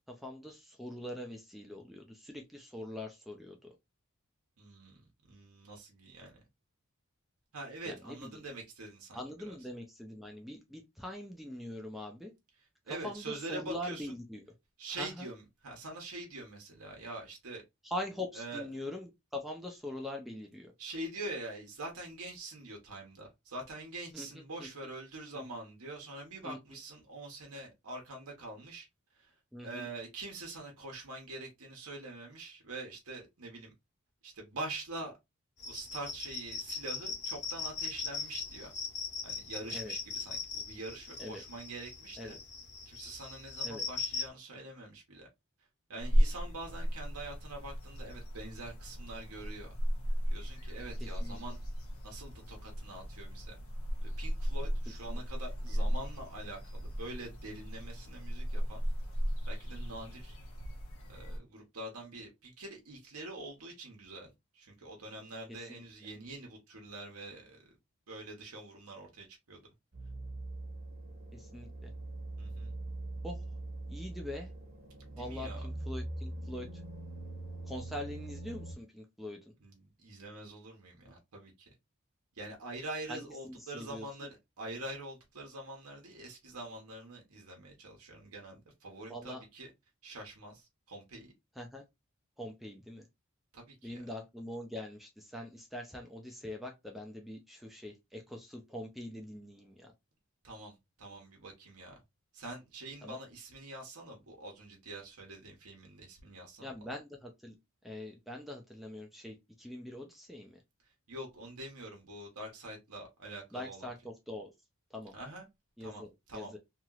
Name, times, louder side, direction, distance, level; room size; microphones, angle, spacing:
voice 1, 0.1-3.8 7.8-8.4 9.1-12.3 12.9-14.4 14.9-15.3 17.8-20.7 24.1-24.7 25.3-25.4 26.4-26.6 29.5-29.9 39.7-39.9 41.2-41.4 42.2-42.4 43.6-43.8 51.2-51.4 55.1-55.2 65.5-65.8 71.3-71.9 73.2-73.4 73.9-74.5 75.2-76.8 77.6-79.5 83.1-84.3 89.1-89.4 91.6-91.8 92.4-93.1 93.8-99.9 103.0-103.2 106.6-107.6 107.8-110.6 113.5-114.5 114.9-115.1 115.8-116.6, left 1 dB, ahead, 0.4 m, -43 dB
voice 2, 4.6-6.3 7.5-9.7 12.6-14.1 14.8-17.6 18.3-18.7 20.8-28.9 29.1-29.3 29.6-33.7 34.2-35.1 35.6-38.7 39.2-42.4 42.9-45.3 45.9-49.7 50.3-51.6 52.0-53.6 54.0-58.8 59.4-60.4 61.1-67.7 68.1-69.7 72.4-72.7 75.1-75.7 79.6-81.7 82.3-89.7 90.0-91.3 93.5-94.0 100.4-102.0 102.3-106.9 111.1-114.1 115.1-115.5 115.8-116.5, right 2 dB, 85° right, 1.0 m, -45 dB
sound 1, 35.6-44.3, left 4 dB, 50° left, 1.3 m, -40 dB
sound 2, 46.0-61.4, equal, 80° left, 0.8 m, -35 dB
sound 3, 69.9-78.7, right 2 dB, 45° right, 1.0 m, -42 dB
3.0 x 2.9 x 2.4 m
head